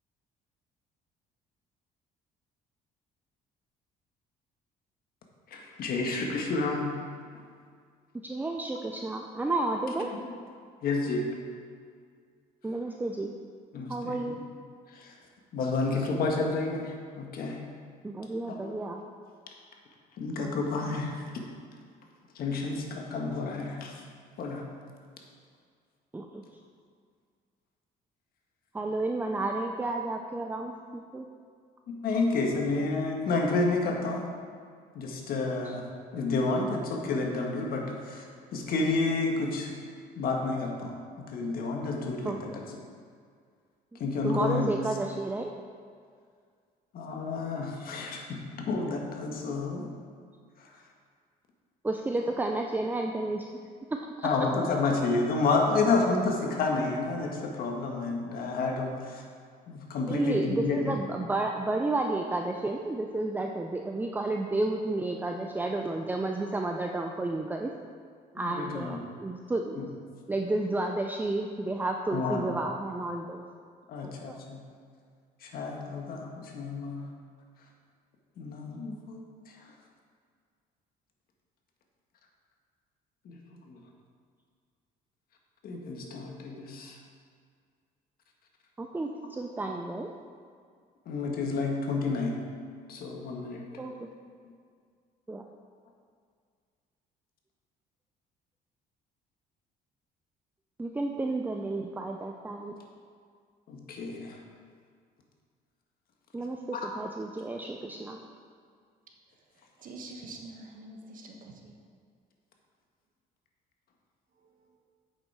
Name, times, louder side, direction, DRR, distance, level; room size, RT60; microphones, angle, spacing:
voice 1, 5.5-6.9 10.2-10.3 10.8-11.3 13.7-14.2 14.9-15.1 15.5-17.6 18.5-18.6 20.2-21.2 22.3-24.0 24.4-24.6 31.9-34.3 34.9-35.9 36.1-38.2 38.5-39.7 40.2-42.5 44.0-44.7 46.9-49.9 50.6-50.7 54.2-59.2 59.7-60.9 68.4-69.0 69.8-69.9 72.1-72.5 73.9-74.6 75.4-77.0 78.4-79.6 83.2-83.8 85.6-87.0 91.0-92.4 92.9-93.6 103.7-104.4 106.7-106.9, left 3 dB, 60° left, 1 dB, 1.5 m, -30 dB
voice 2, 8.2-10.1 12.6-13.3 13.9-14.4 18.0-19.0 20.4-20.6 26.1-26.4 28.7-31.3 42.2-42.6 43.9-45.5 51.8-53.5 53.9-54.3 60.1-67.7 68.3-69.8 70.3-73.4 74.0-74.4 88.8-90.1 93.8-93.9 95.3-95.4 100.8-102.7 106.3-108.2, right 2 dB, 10° right, 2 dB, 0.5 m, -31 dB
voice 3, 109.8-111.7 114.5-114.8, right 2 dB, 55° right, 1 dB, 1.4 m, -46 dB
8.3 x 6.9 x 4.7 m, 2.1 s
cardioid pair, 110°, 17 cm